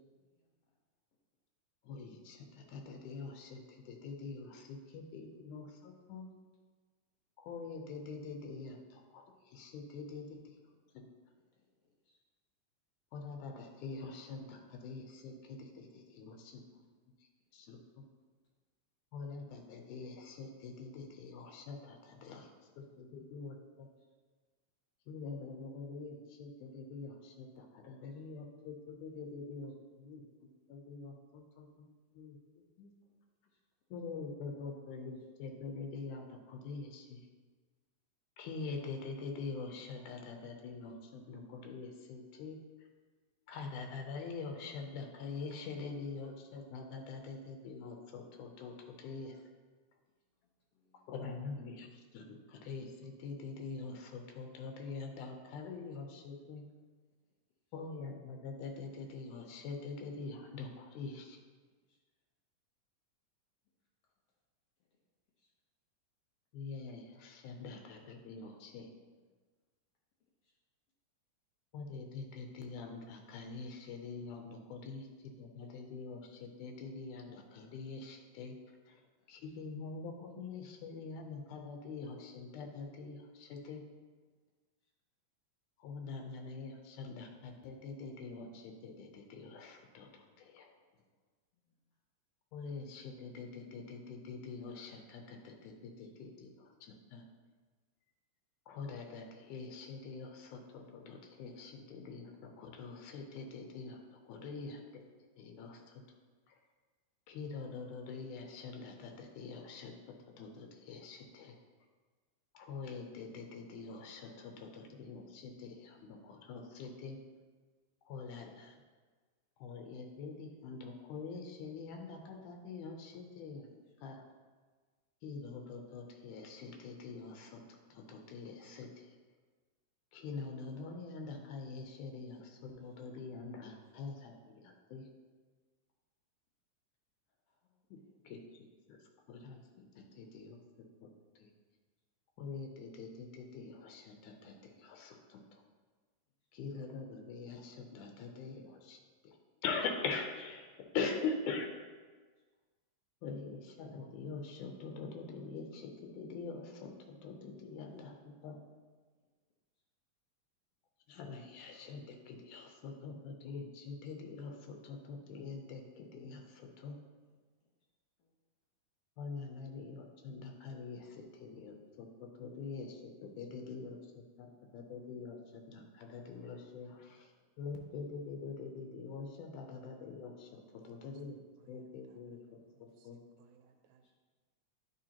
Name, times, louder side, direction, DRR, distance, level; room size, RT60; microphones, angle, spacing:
voice 1, 1.8-6.3 7.4-10.6 10.9-11.1 13.1-16.6 17.5-18.0 19.1-22.5 22.8-23.9 25.1-30.2 30.7-31.9 32.1-32.9 33.9-37.3 38.4-42.6 43.5-49.4 51.1-56.7 57.7-61.4 66.5-68.9 71.7-78.6 78.9-79.0 79.3-83.8 85.8-90.7 92.5-97.2 98.7-105.1 105.4-106.0 106.5-106.6 107.3-111.6 112.5-117.2 118.1-118.8 119.6-123.7 124.0-124.2 125.2-129.1 130.1-135.1 137.9-138.0 138.3-139.0 139.3-140.6 141.0-141.1 141.4-141.5 142.4-145.6 146.5-149.0 149.2-149.4 149.6-151.7 153.2-158.6 161.1-167.0 169.2-177.3 177.6-183.2, left 4 dB, 90° left, 3 dB, 2.2 m, -44 dB
voice 2, 11.5-12.2 15.7-15.9 27.9-28.2 33.0-33.1 33.5-33.6 50.7-51.1 61.0-61.1 61.9-62.0 64.0-64.1 65.4-65.5 70.4-70.6 75.4-75.7 78.9-79.3 84.8-84.9 90.1-90.8 91.5-91.8 95.9-96.1 104.3-104.4 119.6-119.8 123.4-123.9 132.0-132.1 132.8-132.9 137.5-138.1 140.0-140.1 140.5-140.8 149.0-149.2 157.7-157.9 159.2-159.3 167.2-167.3 167.6-167.7 168.2-168.3 171.3-171.4 184.0-184.1, left 5 dB, 65° left, -3 dB, 1.6 m, -77 dB
voice 3, 181.6-184.1, right 6 dB, 80° right, 5 dB, 2.0 m, -68 dB
10.5 x 4.4 x 2.8 m, 1.4 s
omnidirectional pair, 3.5 m